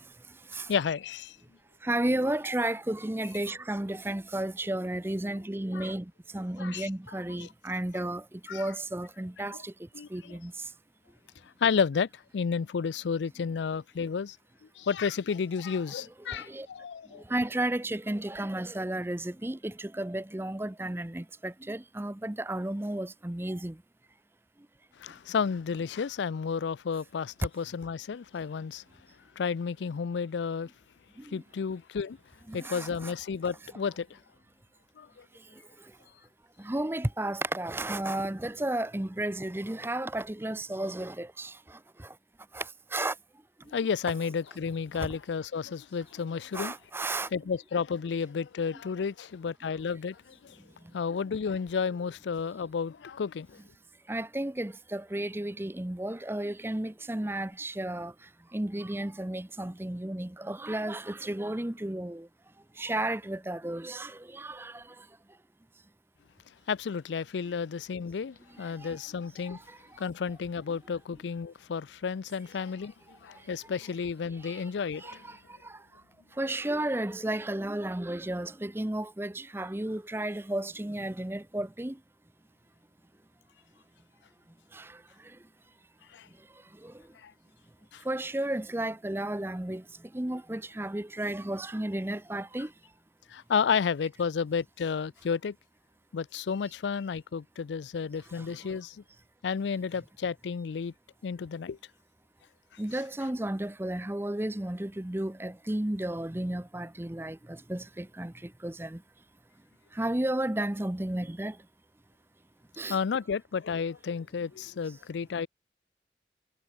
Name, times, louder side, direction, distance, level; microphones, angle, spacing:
voice 1, 0.7-1.4 5.7-5.9 6.6-6.9 7.4-7.5 8.5-8.7 9.5-9.6 9.9-10.4 11.6-14.4 14.8-17.2 25.0-28.8 29.4-30.7 31.3-32.2 32.5-34.1 35.0-35.1 43.7-46.7 47.3-50.6 50.9-53.6 66.7-69.6 70.0-72.9 73.2-75.2 86.1-86.3 87.2-87.3 87.9-88.0 93.3-95.5 96.1-99.0 99.4-100.9 101.2-101.8 112.9-115.5, left 6 dB, 90° left, 0.4 m, -32 dB
voice 2, 1.8-8.2 8.5-9.7 10.1-10.5 16.3-16.7 17.3-23.8 31.3-31.4 32.5-33.1 36.6-42.1 42.5-42.7 42.9-43.1 44.9-45.1 46.5-47.3 54.1-58.1 58.5-62.3 62.8-64.8 68.8-68.9 69.5-69.6 74.4-74.6 75.0-75.4 75.6-75.8 76.4-82.0 84.7-84.9 86.8-86.9 88.0-89.8 90.1-92.7 102.8-109.0 110.0-111.6 112.8-113.0, right 1 dB, 15° right, 0.6 m, -33 dB
head